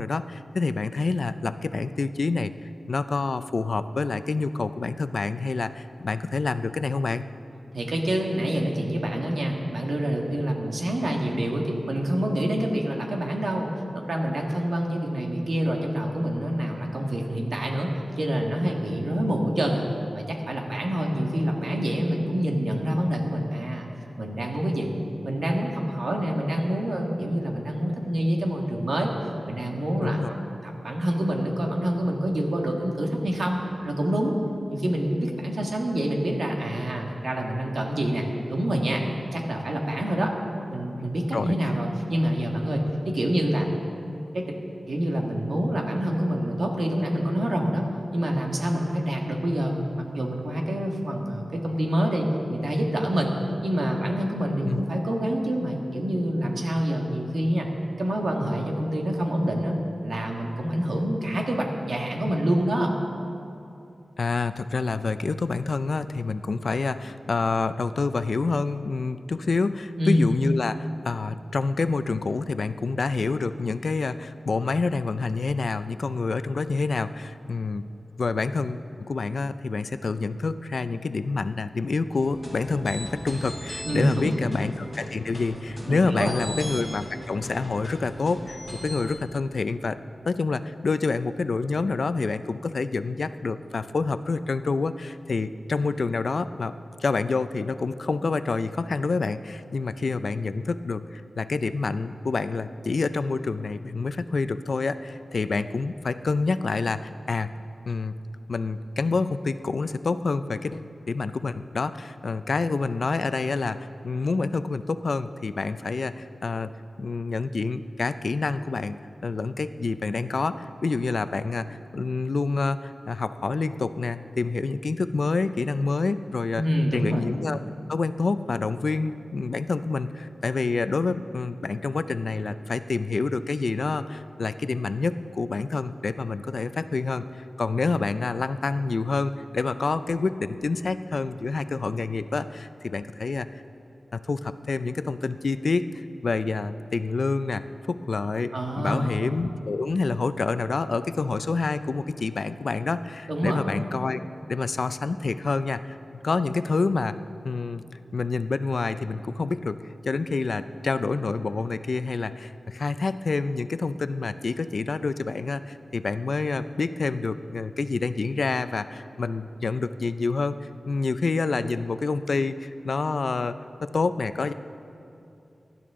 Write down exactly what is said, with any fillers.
Rồi đó, thế thì bạn thấy là lập cái bảng tiêu chí này nó có phù hợp với lại cái nhu cầu của bản thân bạn hay là bạn có thể làm được cái này hông bạn? Thiệt á chứ, nãy giờ nói chuyện với bạn á nha, bạn đưa ra được như là mình sáng ra nhiều điều á chứ, mình không có nghĩ đến cái việc là lập cái bảng đâu. Thật ra mình đang phân vân với việc này việc kia rồi trong đầu của mình nó nào là công việc hiện tại nữa, cho nên là nó hay bị rối bù hết trơn à, và chắc phải lập bảng thôi. Nhiều khi lập bảng vậy á mình cũng nhìn nhận ra vấn đề của mình, à, mình đang muốn cái gì, mình đang muốn học hỏi nè, mình đang muốn, ơ, kiểu như là, mình đang muốn thích nghi với cái môi trường mới, mình đang muốn là Đúng rồi. học tập bản thân của mình để coi bản thân của mình có vượt qua được những thử thách hay không, là cũng đúng. Nhiều khi mình viết bảng so sánh vậy mình biết ra, à, thật ra là mình đang cần cái gì nè, đúng rồi nha, chắc là phải lập bảng rồi đó, mình mình biết cách như Rồi. thế nào rồi. Nhưng mà giờ bạn ơi, cái kiểu như là, cái kịch kiểu như là, mình muốn là bản thân của mình mình tốt đi, lúc nãy mình có nói rồi đó, nhưng mà làm sao mình phải đạt được bây giờ? Mặc dù mình qua cái phần, ờ, cái công ty mới đi, người ta giúp đỡ mình, nhưng mà bản thân của mình thì cũng Ừm. phải cố gắng chứ, mà, kiểu như, làm sao giờ? Nhiều khi nha, cái mối quan hệ trong công ty nó không ổn định á, là mình cũng ảnh hưởng cả kế hoạch dài hạn của mình luôn đó. À, thật ra là về cái yếu tố bản thân á, thì mình cũng phải, a, ờ, đầu tư và hiểu hơn, ừm, chút xíu. Ví dụ như Ừm. là, ờ, trong cái môi trường cũ thì bạn cũng đã hiểu được những cái, a, bộ máy nó đang vận hành như thế nào, những con người ở trong đó như thế nào. Ừm, về bản thân của bạn á, thì bạn sẽ tự nhận thức ra những cái điểm mạnh nè, điểm yếu của bản thân bạn một cách trung thực để mà Ừm, biết, đúng. à, bạn cần cải thiện điều gì. Mình Nếu mà hiểu bạn là một rồi. cái người mà hoạt động xã hội rất là tốt, một cái người rất là thân thiện và nói chung là đưa cho bạn một cái đội nhóm nào đó thì bạn cũng có thể dẫn dắt được và phối hợp rất là trơn tru á, thì trong môi trường nào đó mà cho bạn vô thì nó cũng không có vai trò gì khó khăn đối với bạn. Nhưng mà khi mà bạn nhận thức được là cái điểm mạnh của bạn là chỉ ở trong môi trường này bạn mới phát huy được thôi á, thì bạn cũng phải cân nhắc lại là, à, ừm, mình gắn bó công ty cũ nó sẽ tốt hơn về cái điểm mạnh của mình. Đó, ờ, cái của mình nói ở đây á là, ừm, muốn bản thân của mình tốt hơn thì bạn phải, a, ờ, ừm, nhận diện cả kỹ năng của bạn, ờ, lẫn cái gì bạn đang có. Ví dụ như là bạn, à, ừm, luôn, ơ, à, học hỏi liên tục nè, tìm hiểu những kiến thức mới, kỹ năng mới, rồi, à, Ừm, rèn đúng luyện rồi. những, ơ, thói quen tốt và động viên, ừm, bản thân của mình. Tại vì, à, đối với, ừm, bạn trong quá trình này là phải tìm hiểu được cái gì đó là cái điểm mạnh nhất của bản thân để mà mình có thể phát huy hơn. Còn nếu mà bạn, à, lăn tăn nhiều hơn để mà có cái quyết định chính xác hơn giữa hai cơ hội nghề nghiệp á, thì bạn có thể, a, à, thu thập thêm những cái thông tin chi tiết về, à, tiền lương nè, phúc lợi, bảo Ờ. hiểm, thưởng hay là hỗ trợ nào đó ở cái cơ hội số hai của một cái chị bạn của bạn đó, Đúng để mà rồi. bạn coi, để mà so sánh thiệt hơn nha. Có những cái thứ mà, ừm, mình nhìn bên ngoài thì mình cũng không biết được, cho đến khi là trao đổi nội bộ này kia hay là, à, khai thác thêm những cái thông tin mà chỉ có chị đó đưa cho bạn á, thì bạn mới, a, biết thêm được, ờ, cái gì đang diễn ra và mình nhận được gì nhiều hơn. Ừm, nhiều khi á là nhìn một cái công ty nó, ơ, nó tốt nè, có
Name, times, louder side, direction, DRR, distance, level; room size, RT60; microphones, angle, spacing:
voice 1, 0.0-2.5 2.9-7.2 30.0-30.3 41.3-41.6 54.7-54.8 64.2-77.8 78.2-90.0 90.3-96.7 97.0-107.5 107.9-108.2 108.5-116.7 117.0-119.0 119.2-126.6 126.9-127.6 127.9-143.6 144.1-145.9 146.2-147.6 147.9-154.2 154.5-157.2 157.4-157.8 158.1-159.8 160.0-173.6 173.8-174.5, left 4 dB, 70° left, 12 dB, 0.4 m, -27 dB
voice 2, 7.7-17.9 18.2-19.9 20.1-23.9 24.2-24.9 25.2-29.1 29.5-30.2 30.6-33.6 33.8-34.3 34.7-39.0 39.3-40.3 40.7-43.7 44.0-44.4 44.9-47.8 48.1-53.3 53.6-57.7 58.0-59.8 60.0-62.9 70.0-70.3 83.8-84.3 85.9-86.3 126.5-127.3 148.5-149.1 153.3-153.6, equal, 75° right, 0 dB, 1.9 m, -26 dB
sound 1, 82.1-89.1, equal, 10° right, 3.5 m, -38 dB
23.0 x 12.0 x 3.7 m, 2.7 s
wide cardioid pair, 105°, 0 cm